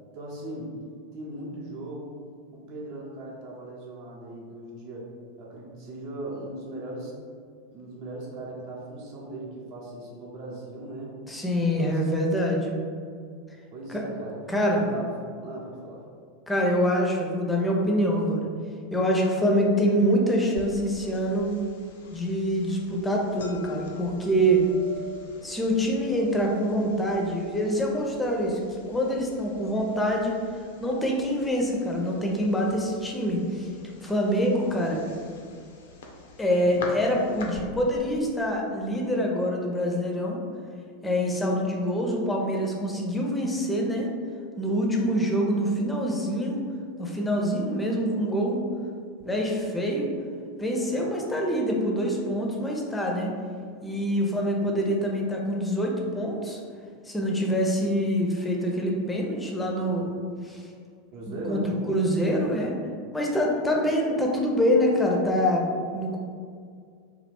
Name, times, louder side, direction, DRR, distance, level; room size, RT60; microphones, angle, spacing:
voice 1, 0.1-0.7 1.1-2.1 2.5-5.1 5.4-7.1 7.7-11.1 11.7-12.1 13.7-14.4 14.7-16.1 36.6-36.9 61.1-61.7, right 1 dB, 45° right, -3 dB, 0.8 m, -38 dB
voice 2, 11.3-12.8 13.9-14.0 14.5-14.9 16.5-18.5 18.9-21.5 22.1-24.6 25.4-28.6 28.9-30.4 30.8-33.7 34.0-35.0 36.4-40.4 41.0-44.1 44.6-46.7 47.0-48.6 49.2-50.1 50.6-53.3 53.8-56.6 57.0-60.1 60.4-60.6 61.3-62.7 63.1-65.6 65.9-66.2, equal, 10° left, -1 dB, 0.6 m, -25 dB
sound 1, 20.6-37.6, left 1 dB, 60° left, 0.5 m, -45 dB
3.2 x 2.4 x 3.3 m, 2.1 s
figure-of-eight pair, 85°, 0 cm